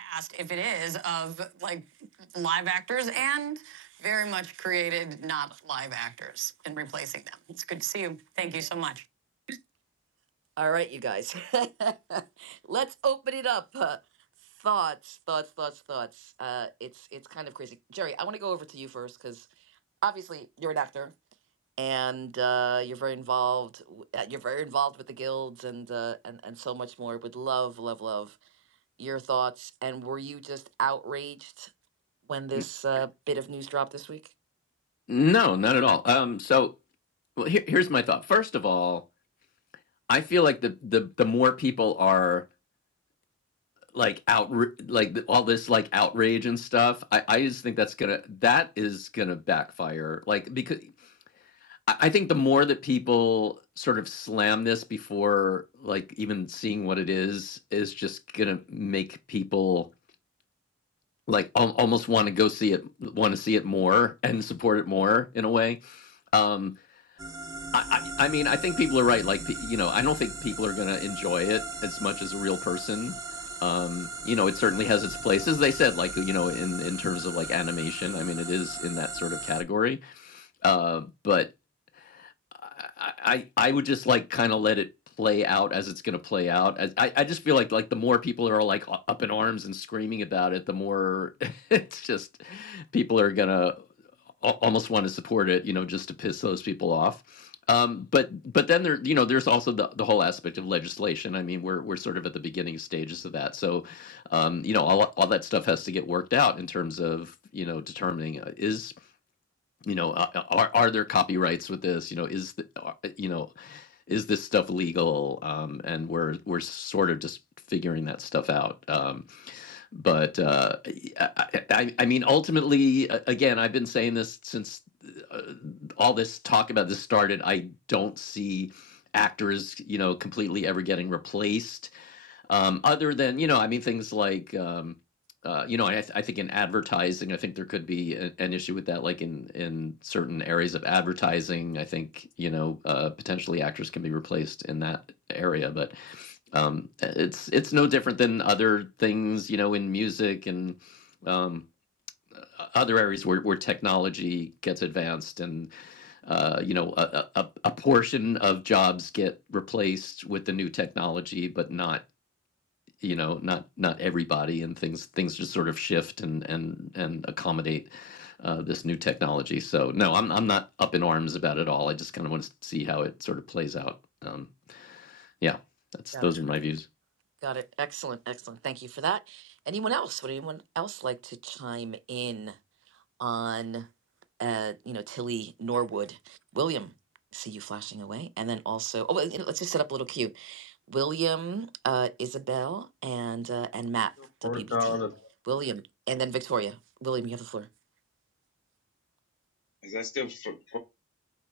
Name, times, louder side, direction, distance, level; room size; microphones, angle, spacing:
voice 1, 0.0-1.8 2.2-9.0 9.5-9.6 10.6-14.0 14.6-19.4 20.0-21.1 21.8-28.3 29.0-31.7 32.3-34.2 176.1-176.3 177.4-182.6 183.2-183.9 184.4-186.9 187.3-194.1 194.4-194.7 195.5-197.7, right 7 dB, 80° right, 0.4 m, -31 dB
voice 2, 35.1-36.7 37.4-39.0 40.1-42.4 43.9-50.8 51.9-59.9 61.3-66.8 67.7-73.2 73.6-81.5 82.0-82.3 82.6-84.9 85.2-93.8 94.4-108.9 109.9-117.4 117.7-134.9 135.4-145.0 145.3-151.6 152.3-162.0 163.0-173.9 174.2-175.6 176.1-176.9, left 6 dB, 45° left, 0.3 m, -26 dB
sound 1, 67.2-79.6, right 3 dB, 20° right, 0.5 m, -37 dB
voice 3, 194.4-195.3 199.8-200.8, left 3 dB, 85° left, 1.0 m, -31 dB
4.1 x 2.8 x 4.5 m
head